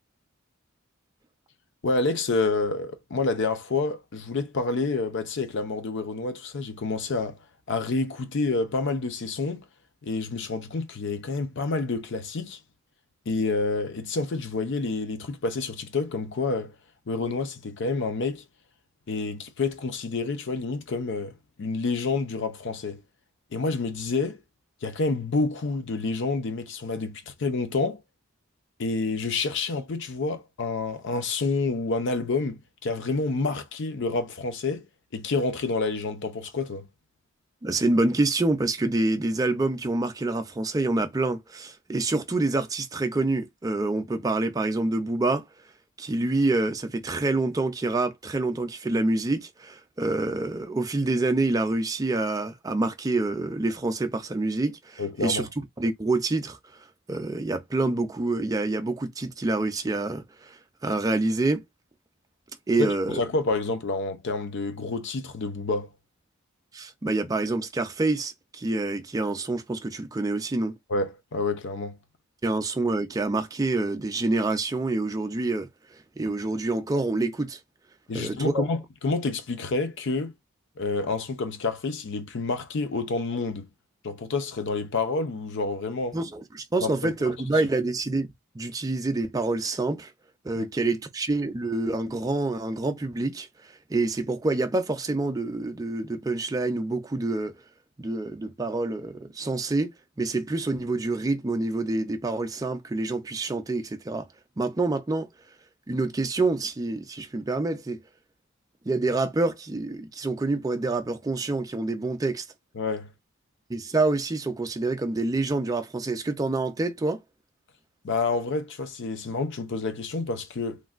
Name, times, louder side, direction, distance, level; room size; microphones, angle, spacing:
voice 1, 1.8-7.4 7.7-9.6 10.0-12.6 13.3-16.7 17.1-18.4 19.1-21.3 21.6-23.0 23.5-24.4 24.8-28.0 28.8-34.8 35.1-36.9 55.0-55.5 62.8-65.9 70.9-72.0 78.1-80.3 80.8-83.7 84.0-86.2 86.8-87.1 90.6-90.7 112.8-113.1 118.0-120.8, left 3 dB, 60° left, 0.6 m, -28 dB
voice 2, 37.6-45.4 46.0-55.5 55.8-61.6 62.7-63.2 66.7-70.8 72.4-77.6 78.1-78.6 86.1-88.3 88.5-90.1 90.4-97.5 98.0-104.3 104.6-105.3 105.9-108.0 108.8-112.5 113.7-117.2, right 2 dB, 15° right, 0.4 m, -27 dB
3.1 x 2.5 x 2.4 m
head